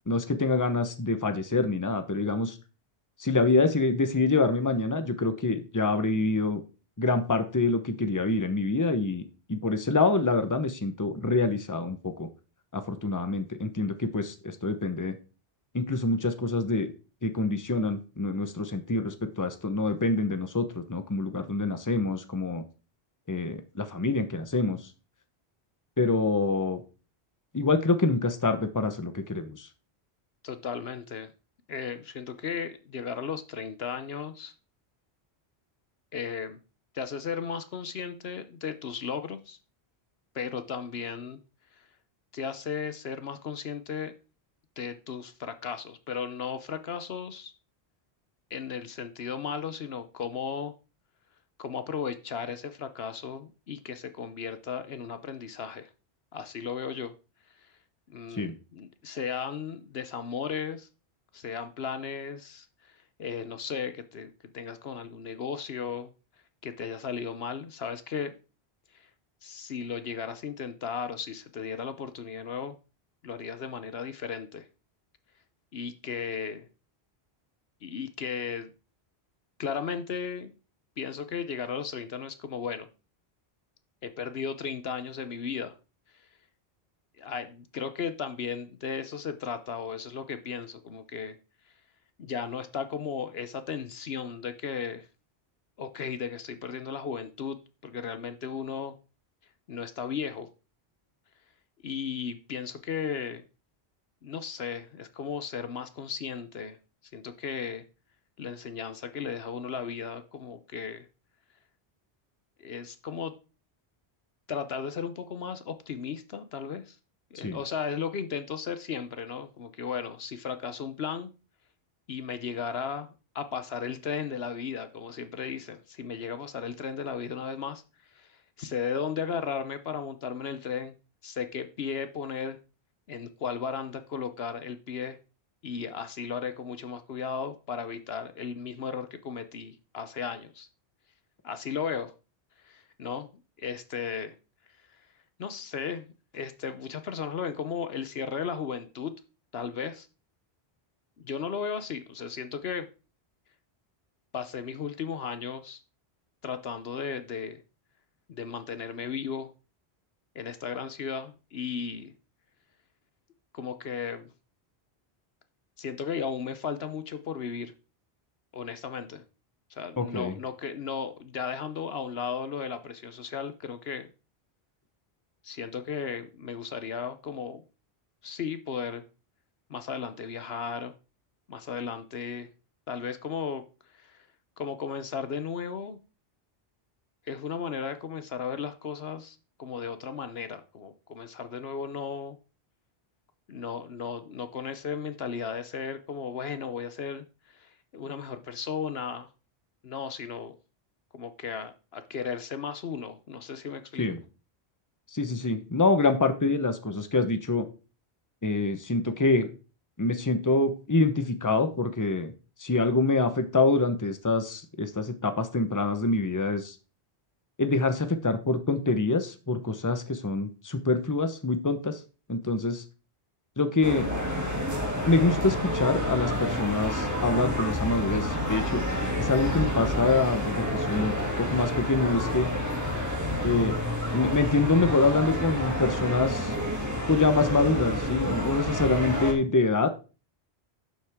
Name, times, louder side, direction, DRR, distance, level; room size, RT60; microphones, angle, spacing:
voice 1, 0.1-2.6 3.2-6.6 7.0-9.2 9.5-12.3 12.7-15.2 15.7-16.9 17.2-22.6 23.3-24.9 26.0-26.8 27.5-29.7 58.3-58.5 117.4-117.6 170.0-170.3 204.0-204.2 205.1-207.7 208.4-209.5 210.0-212.3 212.6-216.8 217.6-222.0 222.3-222.8 223.6-224.1 225.1-228.8 229.1-232.5 233.4-233.8 234.1-236.5 237.1-239.9, left 3 dB, 20° left, 9 dB, 0.9 m, -26 dB
voice 2, 30.4-31.3 31.7-34.5 36.1-36.6 36.9-39.6 40.3-41.4 41.8-41.9 42.3-44.1 44.8-47.5 48.5-50.7 51.6-55.9 56.3-57.1 57.6-57.7 58.1-60.9 61.3-66.1 66.6-68.4 68.9-69.1 69.4-72.8 73.2-74.7 75.7-76.7 77.8-78.7 79.6-80.5 81.0-82.9 84.0-85.8 87.2-91.4 92.2-95.1 95.8-99.0 99.7-100.5 101.8-103.4 104.2-106.8 107.1-107.8 108.4-111.1 112.6-113.3 114.5-117.0 117.3-121.3 122.1-127.8 128.1-131.0 131.2-132.6 133.1-135.2 135.6-140.7 141.4-142.1 142.6-143.3 143.6-144.3 144.9-145.0 145.4-149.1 149.5-150.1 151.2-152.9 154.3-155.8 156.4-157.6 158.3-159.5 160.3-162.1 163.5-164.3 165.8-167.7 168.5-169.2 169.7-174.1 175.4-177.6 178.2-179.0 179.7-180.9 181.5-182.5 182.9-184.3 184.6-186.0 187.3-192.4 193.5-199.3 199.8-200.5 201.1-204.0, left 7 dB, 70° left, 11 dB, 1.0 m, -35 dB
sound 1, 223.8-239.3, left 1 dB, 15° right, 2.5 m, -29 dB
sound 2, 226.3-234.5, right 1 dB, 50° left, 3.3 m, -48 dB
11.5 x 7.5 x 3.6 m, 0.33 s
omnidirectional pair, 1.1 m